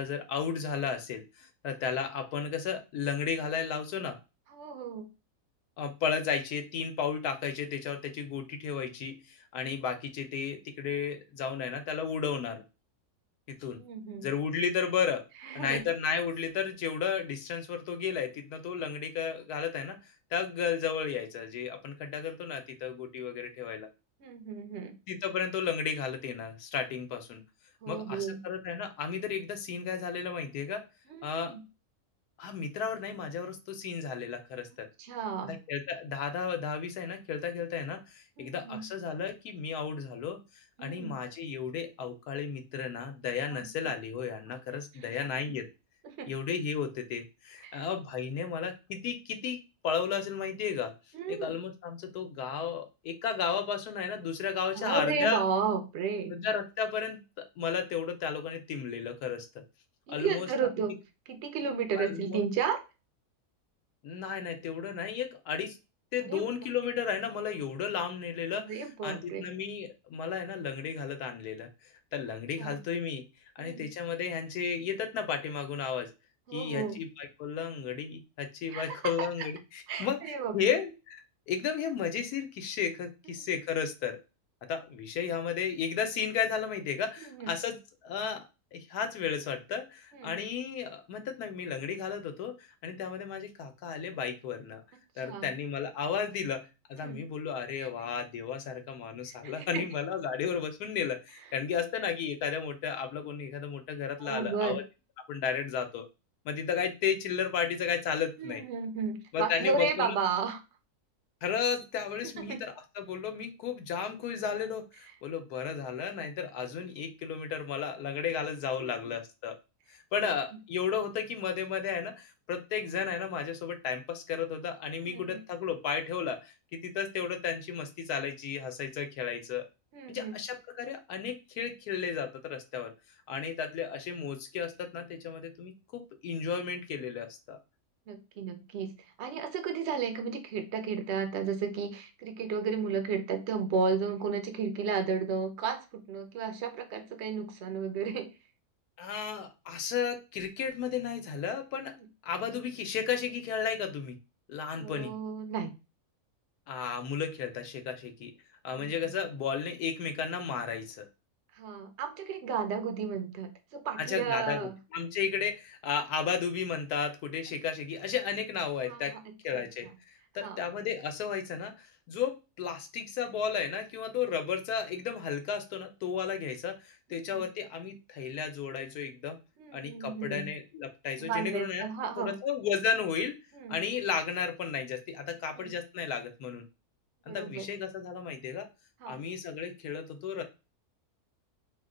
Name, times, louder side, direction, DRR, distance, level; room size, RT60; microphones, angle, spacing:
voice 1, 0.0-4.2 5.8-12.6 13.5-13.8 14.2-15.2 15.5-23.9 25.1-27.4 27.9-30.8 31.2-31.5 32.4-34.9 35.5-40.4 40.8-45.7 46.3-49.6 49.8-50.9 51.3-55.4 56.3-59.6 60.1-60.7 62.0-62.4 64.0-65.8 66.1-71.7 72.1-73.2 73.6-76.1 76.5-84.2 84.7-87.8 88.0-88.4 88.7-94.8 95.2-104.8 105.3-106.1 106.4-108.6 109.3-110.1 111.4-119.6 119.9-129.7 130.1-132.9 133.3-137.6 149.0-152.0 152.2-154.2 154.5-155.1 156.7-158.3 158.6-161.1 164.0-169.2 169.4-169.9 170.3-179.4 179.7-181.9 182.2-183.3 183.7-186.6 187.3-188.7 189.1-190.4, left 7 dB, 90° left, 7 dB, 1.1 m, -34 dB
voice 2, 4.5-5.1 13.8-14.3 15.4-15.8 24.2-24.9 27.8-28.4 31.1-31.6 35.0-35.5 38.4-38.9 40.8-41.1 43.5-43.7 45.0-45.2 46.2-46.3 47.6-47.9 51.1-51.5 54.8-56.3 60.1-61.0 61.3-62.8 66.2-66.5 68.5-69.5 72.6-72.8 73.6-73.9 76.5-77.0 78.7-79.3 79.9-80.7 87.3-87.5 90.1-90.4 95.2-95.5 97.0-97.2 98.0-98.1 99.3-99.9 104.2-104.8 108.4-110.6 112.2-112.6 118.8-118.9 125.1-125.4 129.9-130.3 138.1-148.3 154.8-155.8 158.7-158.9 161.5-164.8 168.9-169.2 169.5-170.0 170.4-170.6 177.2-177.5 179.6-180.5 181.2-182.4 183.6-183.8 185.6-185.7 187.3-187.7 189.0-189.2, right 5 dB, 60° right, 6 dB, 0.7 m, -33 dB
2.7 x 2.1 x 3.6 m, 0.28 s
omnidirectional pair, 1.6 m